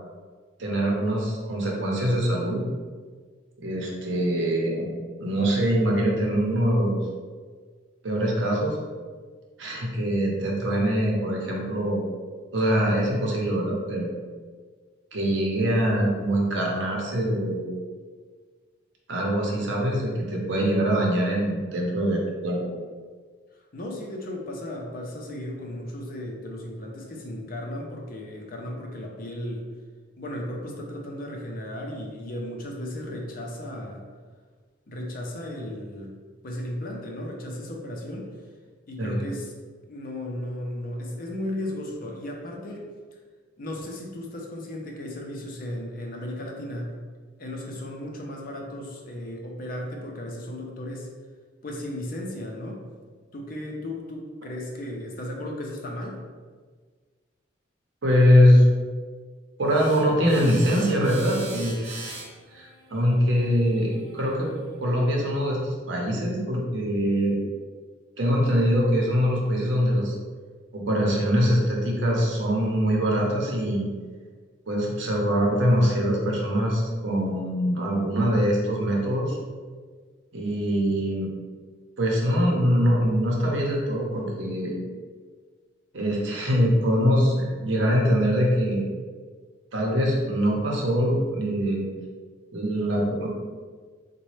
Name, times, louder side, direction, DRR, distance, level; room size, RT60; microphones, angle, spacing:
voice 1, 0.6-2.6 3.6-4.9 5.2-7.1 8.0-8.8 9.6-12.0 12.5-14.1 15.1-17.8 19.1-22.7 39.0-39.3 58.0-58.6 59.6-62.1 62.5-64.5 64.8-67.4 68.2-70.1 70.7-73.9 74.7-79.4 80.3-81.3 82.0-84.8 85.9-88.8 89.7-91.8 92.5-93.3, equal, 75° right, -1 dB, 0.8 m, -23 dB
voice 2, 23.7-29.6 30.2-34.0 34.9-36.2 36.4-38.5 38.9-39.5 39.9-42.9 43.6-47.0 47.4-51.1 51.6-52.8 53.3-56.2, left 1 dB, 45° left, 0 dB, 0.6 m, -35 dB
sound 1, 59.6-64.8, right 2 dB, 35° right, 0.6 m, -42 dB
4.0 x 2.2 x 3.1 m, 1.5 s
head